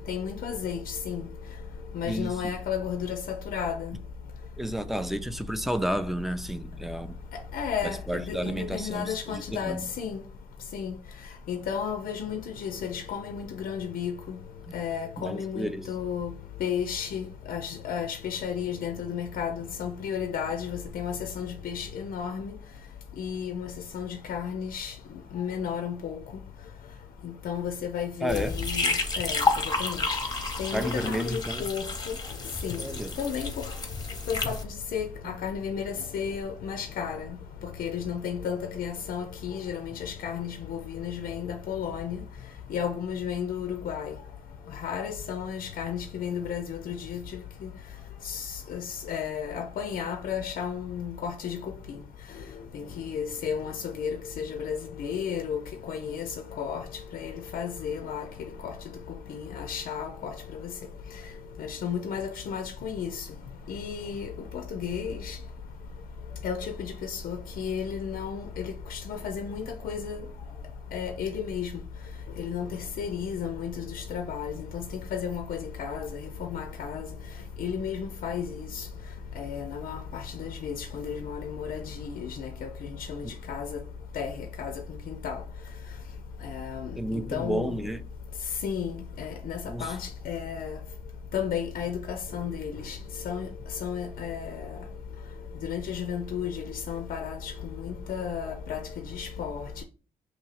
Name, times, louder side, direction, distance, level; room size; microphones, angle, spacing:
voice 1, 0.1-1.3 1.9-3.9 7.5-10.2 10.7-10.9 11.5-14.4 14.7-16.3 16.6-22.5 23.2-24.9 25.3-26.2 27.2-29.4 29.8-30.0 30.6-32.1 32.6-32.8 33.2-33.7 34.3-34.6 34.9-37.3 37.8-42.2 42.7-44.1 44.7-47.2 47.6-47.7 48.2-51.6 52.7-55.6 55.9-56.3 56.6-56.9 57.1-58.3 58.6-58.7 59.3-60.3 60.6-60.7 61.6-63.2 63.7-65.4 66.4-70.2 70.9-71.7 72.4-72.7 73.0-76.1 76.4-77.1 77.6-78.9 79.4-83.8 84.2-84.7 85.1-85.4 86.4-87.8 88.6-90.8 91.3-93.0 93.3-93.5 93.8-94.8 95.6-99.8, left 7 dB, 75° left, 0.5 m, -33 dB
voice 2, 2.0-2.4 4.6-7.2 7.8-9.8 14.6-14.8 15.2-15.9 28.2-28.6 30.7-31.7 32.8-33.1 35.2-35.4 86.9-88.0 89.7-90.0, right 1 dB, ahead, 0.4 m, -32 dB
sound 1, 28.3-34.6, left 3 dB, 25° left, 0.7 m, -30 dB
2.8 x 2.7 x 4.1 m
cardioid pair, 70°, 15 cm